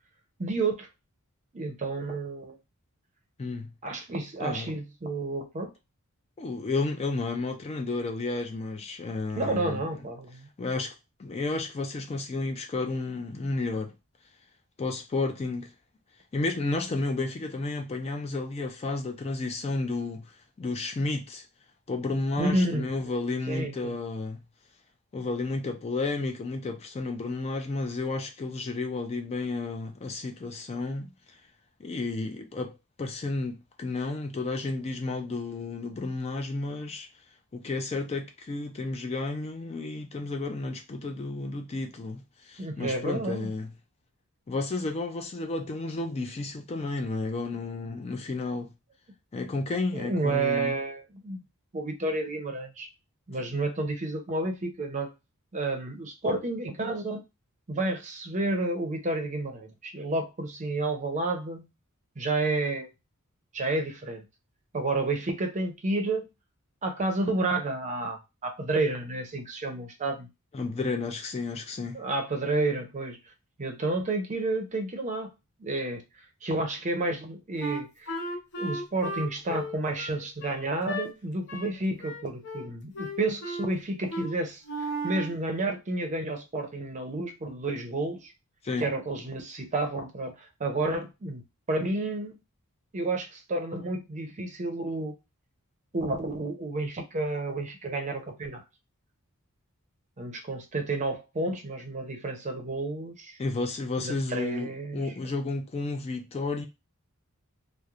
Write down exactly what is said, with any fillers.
de outro. Então, Hum. acho que isso, acho Opa, isso, pronto. o- ele, ele não é mau treinador, aliás, mas Não, não, hum, não, pá. eu acho, que- eu acho que vocês conseguiam ir buscar um, um melhor para o Sporting. E mesmo nós também, o Benfica também apanhámos ali a fase da transição do, do Schmidt para o Bruno Lage, também Hum, houve ali sim, muita, sim. houve ali muita polémica, muita pressão no Bruno Lage, mas eu acho que ele geriu ali bem a, a situação e a- parecendo que não, toda a gente diz mal do, do Bruno Lage, mas o que é certo é que temos ganho e estamos agora na disputa do, do título. Que Mas é pronto, verdade. é, vocês agora, vocês agora têm um jogo difícil também, não é? Agora no, no final. É com quem? É Não com. é o Vitória de Guimarães, mas não é tão difícil como o Benfica. Não. Um, o Sporting em casa vai receber o Vitória de Guimarães. E logo por si em Alvalade já é, já é diferente. Agora o Benfica tem que ir à casa do Braga, à, à Pedreira, não é assim que se chama o estádio? A Pedreira, acho que sim, acho que sim. À Pedreira, pois. Então tem que ir, tem que ir lá. É, que eu acho que é mais. É, o Sporting está com mais chances de ganhar do que o Benfica, porque eu penso que se o Benfica quisesse mesmo ganhar, tinha ganho ao Sporting na Luz por dois golos, que era Sim. o que eles necessitavam. Para... Agora, para mim, eu acho que se torna muito difícil o, o, o, Benfica, o Benfica ganhar o campeonato. Estamos com setenta e nove pontos, mas uma diferença de golos E vocês, de vocês o, três. o, o jogam com um Vitória.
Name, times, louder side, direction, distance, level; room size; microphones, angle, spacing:
voice 1, 0.4-0.9 1.5-2.6 3.8-5.7 9.4-10.5 22.4-22.9 23.5-24.0 42.6-43.5 49.9-51.4 51.7-52.9 53.3-55.1 55.5-57.2 57.7-61.7 62.2-62.9 63.5-64.3 64.7-66.2 66.8-70.3 71.9-73.2 73.6-75.3 75.6-76.0 76.4-78.1 78.6-88.3 88.8-91.4 91.7-92.3 92.9-95.1 95.9-98.6 100.2-103.4 104.0-105.1, right 2 dB, 35° right, 0.6 m, -30 dB
voice 2, 3.4-3.7 4.4-4.7 6.4-9.8 10.6-10.9 11.2-13.9 14.8-15.7 16.3-21.5 21.9-24.4 25.1-31.4 31.8-32.7 33.0-37.1 37.5-43.7 44.5-48.7 49.3-50.8 70.5-72.0 88.6-88.9 103.4-106.7, left 3 dB, 30° left, 0.3 m, -32 dB
Wind instrument woodwind instrument, 77.6-81.1 81.5-81.7 82.0-82.7 82.9-83.7 84.1-84.3 84.6-85.4, right 1 dB, 55° left, 0.7 m, -35 dB
2.9 x 2.0 x 2.4 m
head